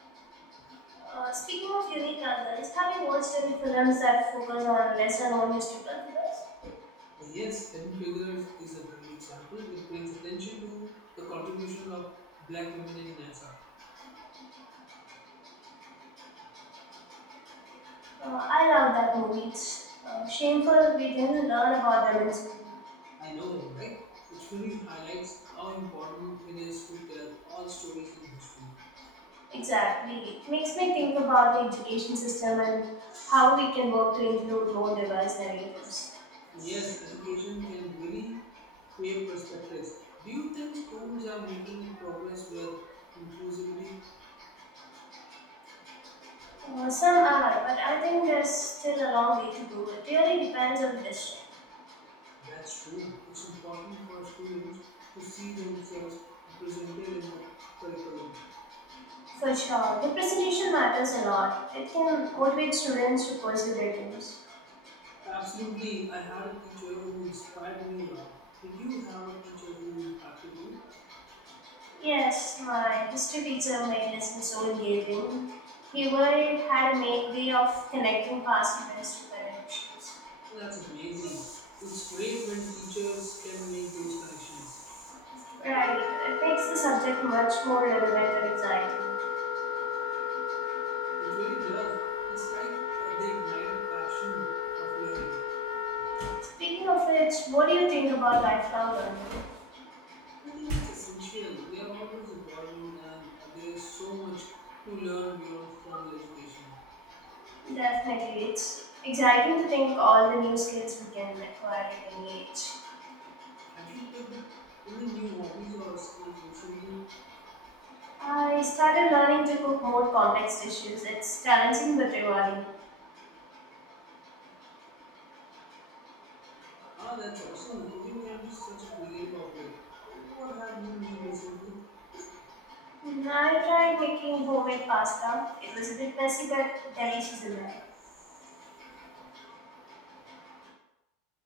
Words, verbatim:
Uh, speaking of unique angles, have you watched any films that focus on lesser known historical figures? Yes, Hidden Figures is a brilliant example. It brings attention to the contribution of black women in NASA. Uh, I love that movie. It's uh, shameful we didn't learn about them in school. I know, right? It really highlights how important it is to tell all stories in history. Exactly. It makes me think about the education system and how we can work to include more diverse narratives. Yes, education can really shape perspectives. Do you think schools are making progress with inclusivity? Uh, some are, but I think there's still a long way to go. It really depends on the district. That's true. It's important for students to see themselves represented in the curriculum. For sure, representation matters a lot. It can motivate students to pursue their dreams. Absolutely, I had a teacher who inspired me a lot. Did you have a teacher who impacted you? Yes, my history teacher made lessons so engaging. He really had a make way of connecting past events to current issues. That's amazing. It's great when teachers can make those connections. Right, it makes the subject much more relevant and exciting. It really does. It's like uh, they ignite a passion of learning. Speaking of which, what do you think about lifelong learning? I think it's essential. We are always evolving and uh, there is so much to learn beyond formal education. Definitely, it's exciting to think all the new skills we can acquire at any age. Have you picked up any new hobbies or skills recently? I started learning to cook more complex dishes. It's challenging but rewarding. Ah, that's awesome. Cooking can be such a brilliant hobby. What have you made recently? Mm, I tried making homemade pasta. It was a bit messy but delicious in the end.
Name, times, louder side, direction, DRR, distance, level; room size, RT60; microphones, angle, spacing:
voice 1, 1.6-4.2 4.5-6.2 18.2-19.7 20.0-22.3 29.5-32.8 33.3-35.6 35.9-36.0 46.6-51.3 59.4-61.5 61.7-64.3 72.0-74.2 74.5-75.4 75.9-77.7 77.9-79.8 85.6-88.8 96.6-99.1 107.6-108.7 109.0-110.8 111.1-112.7 118.2-121.1 121.4-122.6 133.0-135.4 135.8-136.6 137.0-137.7, right 1 dB, 30° right, -7 dB, 1.3 m, -27 dB
voice 2, 7.2-12.1 12.4-13.5 13.9-14.2 18.1-18.3 20.0-20.2 23.2-23.9 24.3-28.8 33.1-33.4 35.7-36.3 36.5-38.4 39.0-39.9 40.2-43.9 46.5-46.6 48.3-48.4 52.4-54.7 55.1-56.1 56.5-57.4 57.8-58.4 64.4-64.6 65.2-68.4 68.6-70.7 80.5-85.6 91.2-92.0 92.3-95.4 96.6-96.7 100.4-104.5 104.8-106.8 107.2-107.6 113.7-114.4 114.8-117.0 127.0-129.7 130.1-131.8 135.7-135.8 137.1-137.2 137.4-137.7 139.5-139.6, equal, 5° right, -8 dB, 1.0 m, -40 dB
Wind instrument woodwind instrument, 85.7-96.4, left 8 dB, 50° left, 0.4 m, -33 dB
sound 1, 96.0-96.5 98.2-99.7 100.6-101.2, right 1 dB, 55° right, 0.8 m, -38 dB
2.5 x 2.1 x 2.5 m, 0.91 s
supercardioid pair, 125°, 0 cm